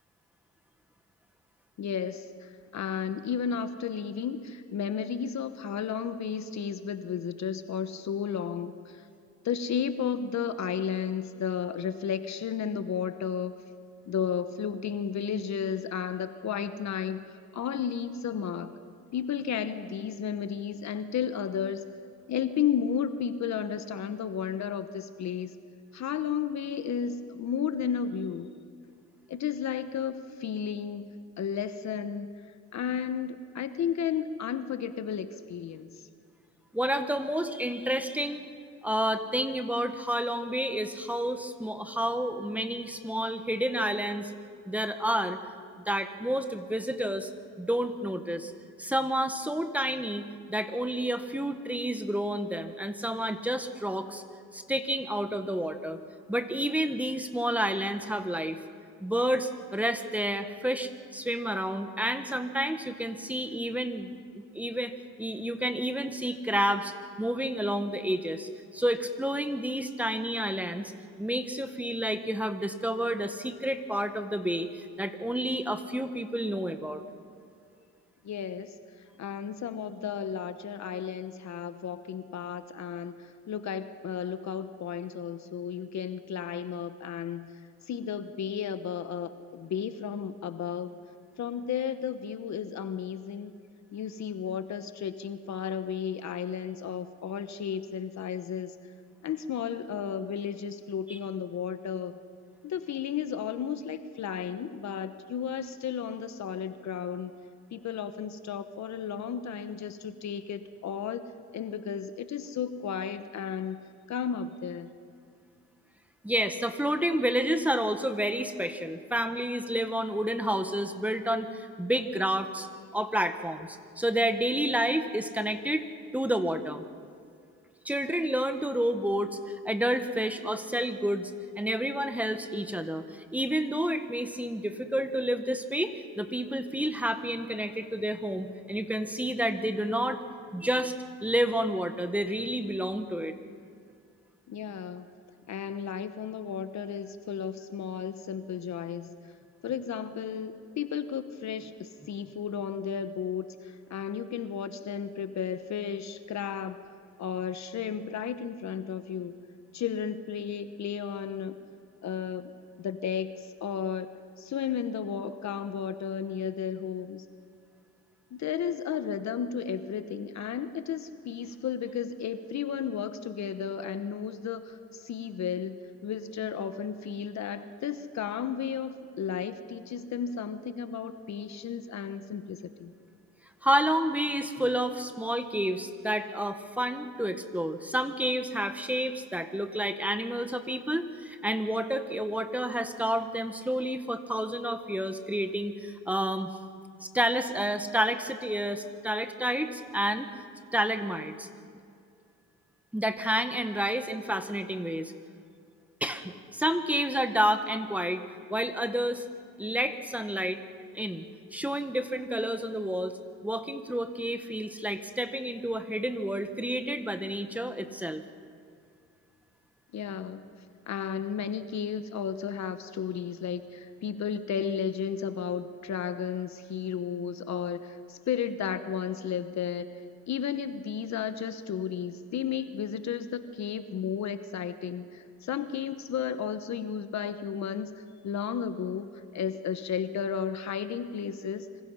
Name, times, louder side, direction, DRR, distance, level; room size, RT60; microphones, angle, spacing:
voice 1, 1.8-9.0 9.4-13.5 14.1-18.7 19.1-21.8 22.3-25.5 25.9-28.5 29.3-31.1 31.4-32.3 32.7-35.9 78.2-78.7 79.2-83.2 83.5-87.5 87.9-90.9 91.4-93.6 93.9-98.7 99.2-102.2 102.6-107.3 107.7-111.3 111.5-113.8 114.1-114.9 144.5-145.1 145.5-149.1 149.6-156.8 157.2-159.4 159.7-161.6 162.0-162.5 162.8-163.3 163.6-164.1 164.4-167.2 168.3-175.8 176.0-182.9 219.9-220.4 220.9-229.9 230.3-237.9 238.2-239.1 239.3-241.7, left 8 dB, 65° left, 10 dB, 1.3 m, -33 dB
voice 2, 36.7-38.5 38.8-44.3 44.7-45.4 45.9-47.3 47.6-48.5 48.8-54.2 54.5-56.0 56.3-58.6 59.0-64.9 65.2-66.9 67.2-70.9 71.2-77.0 101.1-101.2 116.2-122.7 122.9-125.9 126.1-126.8 127.8-140.2 140.5-143.3 183.6-196.5 197.1-200.3 200.7-201.5 202.9-205.1 206.0-208.2 208.5-209.2 209.6-210.6 210.9-211.2 211.5-213.1 213.4-218.2, equal, 5° right, 8 dB, 1.7 m, -30 dB
26.0 x 25.5 x 5.7 m, 2.3 s
cardioid pair, 90°, 30 cm